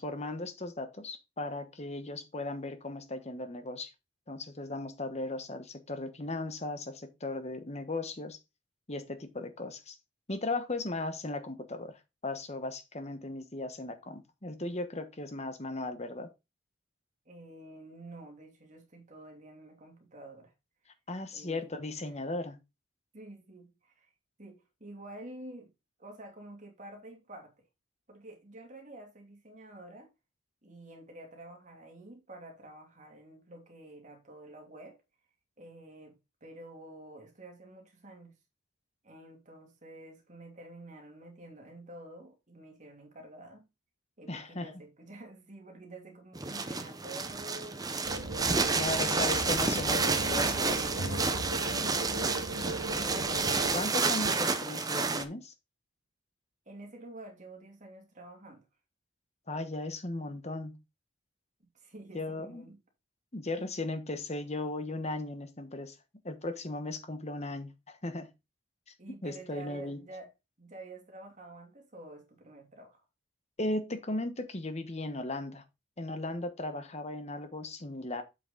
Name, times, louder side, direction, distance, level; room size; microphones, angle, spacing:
voice 1, 0.0-3.9 4.3-8.4 8.9-9.9 10.3-16.3 21.1-22.6 44.3-44.8 48.7-51.3 53.7-55.5 59.5-60.7 62.1-62.7 63.3-65.9 66.2-68.3 69.2-70.0 73.6-75.6 76.0-78.2, left 2 dB, 30° left, 1.2 m, -37 dB
voice 2, 17.3-20.5 21.3-21.7 23.1-24.1 24.4-25.7 26.0-27.5 28.1-30.1 30.6-35.0 35.6-38.3 39.0-43.7 44.2-48.7 49.2-49.4 52.4-53.7 56.7-58.6 61.6-62.8 69.0-70.3 70.6-73.0, right 1 dB, 35° right, 2.6 m, -49 dB
sound 1, 46.3-55.2, right 4 dB, 20° right, 0.7 m, -30 dB
sound 2, 48.0-53.8, right 1 dB, 60° right, 1.3 m, -38 dB
7.8 x 6.2 x 3.8 m
head